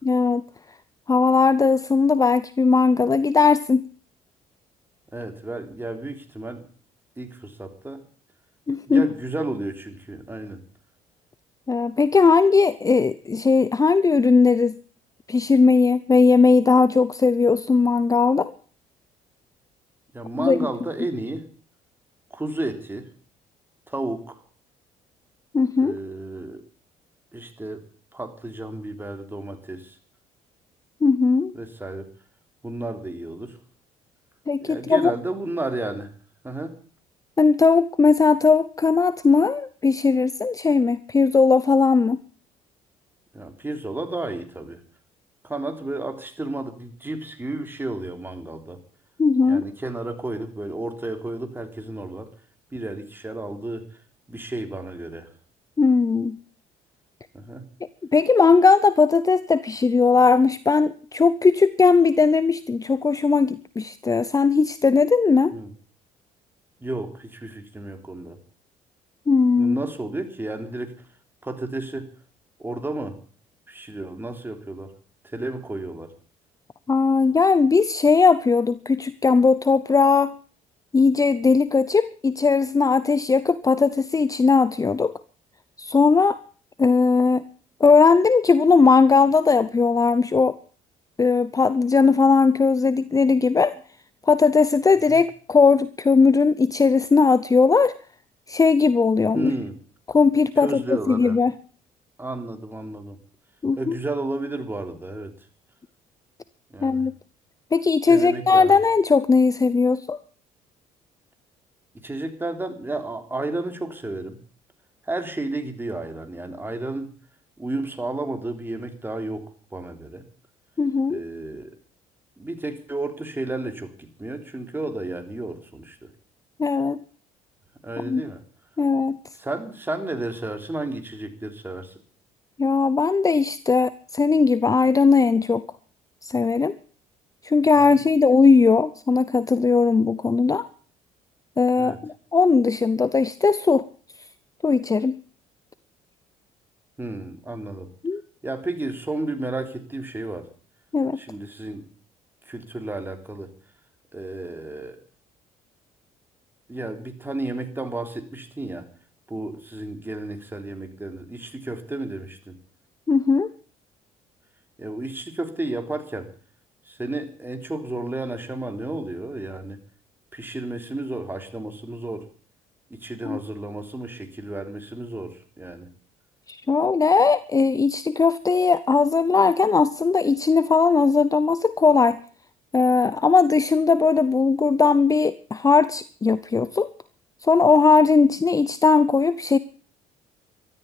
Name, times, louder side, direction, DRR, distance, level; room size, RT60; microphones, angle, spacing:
voice 1, 0.1-0.4 1.1-3.9 8.7-9.1 11.7-14.7 15.3-18.5 20.4-20.6 25.5-26.0 31.0-31.5 34.5-35.1 37.4-42.2 49.2-49.6 55.8-56.4 58.1-65.5 69.3-69.8 76.9-80.4 80.9-85.2 85.8-86.4 86.8-87.4 87.8-90.6 91.2-93.7 94.3-98.0 98.5-99.5 100.1-101.5 103.6-103.9 106.8-107.1 107.7-110.2 120.8-121.2 126.6-127.0 128.0-128.2 128.8-129.2 132.6-135.6 136.2-136.7 137.4-140.7 141.6-143.9 144.6-145.2 148.0-148.2 150.9-151.2 163.1-163.5 173.3-173.4 176.5-182.2 182.7-186.9 187.4-189.6, left 4 dB, 25° left, 16 dB, 0.8 m, -18 dB
voice 2, 5.1-6.7 7.2-8.0 8.9-10.6 20.1-21.5 22.3-23.1 23.9-24.4 25.8-26.6 27.3-27.9 28.1-30.0 31.5-32.1 32.6-33.6 34.6-36.1 36.4-36.8 43.3-44.8 45.4-48.8 49.5-52.3 52.7-54.0 54.3-55.3 57.3-57.7 65.5-65.7 66.8-68.4 69.6-70.9 71.4-72.1 72.6-73.2 73.7-74.9 75.2-76.1 95.1-95.2 99.3-99.8 100.6-101.4 102.2-103.2 103.8-105.5 106.7-107.1 108.1-108.8 111.9-114.4 115.0-117.1 117.6-120.3 121.1-121.7 122.4-126.1 127.8-128.4 129.3-132.0 141.8-142.0 147.0-147.9 148.4-150.5 151.2-151.8 152.5-153.5 154.1-155.0 156.7-158.9 159.3-162.6 164.8-166.3 166.9-169.8 170.3-172.3 172.9-175.9, right 2 dB, 15° right, 6 dB, 3.5 m, -32 dB
13.5 x 13.0 x 8.3 m, 0.42 s
supercardioid pair, 80°, 15 cm